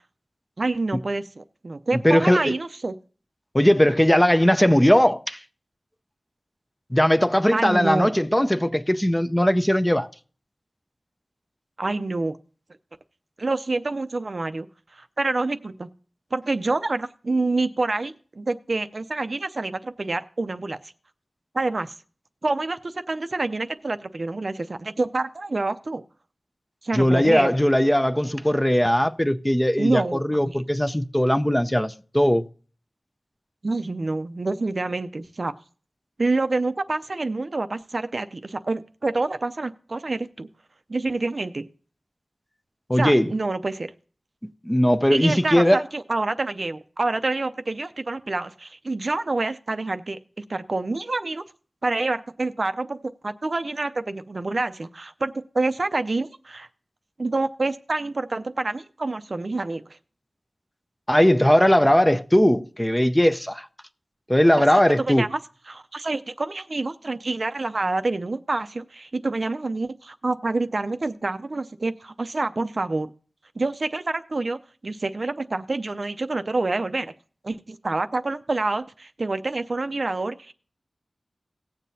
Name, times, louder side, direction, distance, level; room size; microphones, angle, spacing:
voice 1, 0.6-2.9 7.5-8.1 11.8-12.4 13.4-14.7 14.9-15.9 16.3-20.8 21.5-21.9 22.4-26.0 26.8-27.5 29.8-30.6 33.6-35.5 36.2-40.5 40.9-41.7 42.9-43.9 45.1-51.4 51.8-53.0 53.2-56.7 57.2-59.8 64.6-65.4 65.7-73.1 73.6-77.1 77.4-80.5, right 3 dB, 55° right, 0.5 m, -27 dB
voice 2, 2.0-2.5 3.5-5.4 6.9-10.1 26.9-32.4 42.9-43.3 44.7-45.8 61.1-63.7 64.3-65.3, equal, 10° left, 0.5 m, -19 dB
18.0 x 7.4 x 2.7 m
wide cardioid pair, 70°, 0 cm